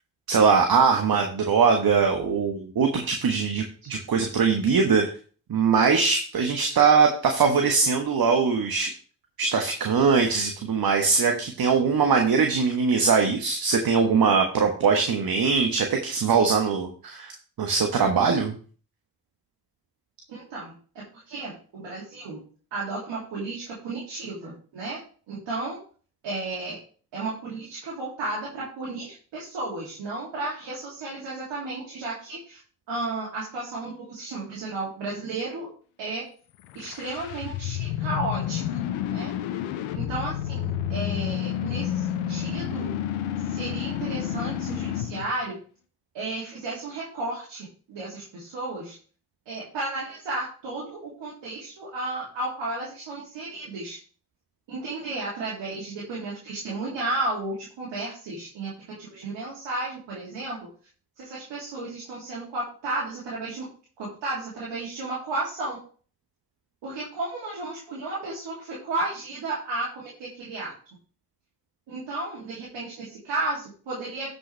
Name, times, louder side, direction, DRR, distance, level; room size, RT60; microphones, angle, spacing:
voice 1, 0.3-5.1 5.5-8.9 9.4-17.3 17.6-18.6, right 5 dB, 50° right, 4 dB, 1.4 m, -21 dB
voice 2, 20.3-22.4 22.7-25.0 25.3-25.8 26.2-26.8 27.1-32.6 32.9-35.7 36.0-36.3 36.7-38.8 39.1-39.3 39.9-42.9 43.5-45.6 46.1-49.0 49.5-54.0 54.7-60.6 61.2-63.7 64.0-65.8 66.8-70.7 71.9-74.3, right 2 dB, 65° right, -6 dB, 3.1 m, -33 dB
sound 1, 36.6-45.3, left 10 dB, 80° left, 0.9 m, -30 dB
13.5 x 5.5 x 3.4 m, 0.41 s
hypercardioid pair, 45°, 47 cm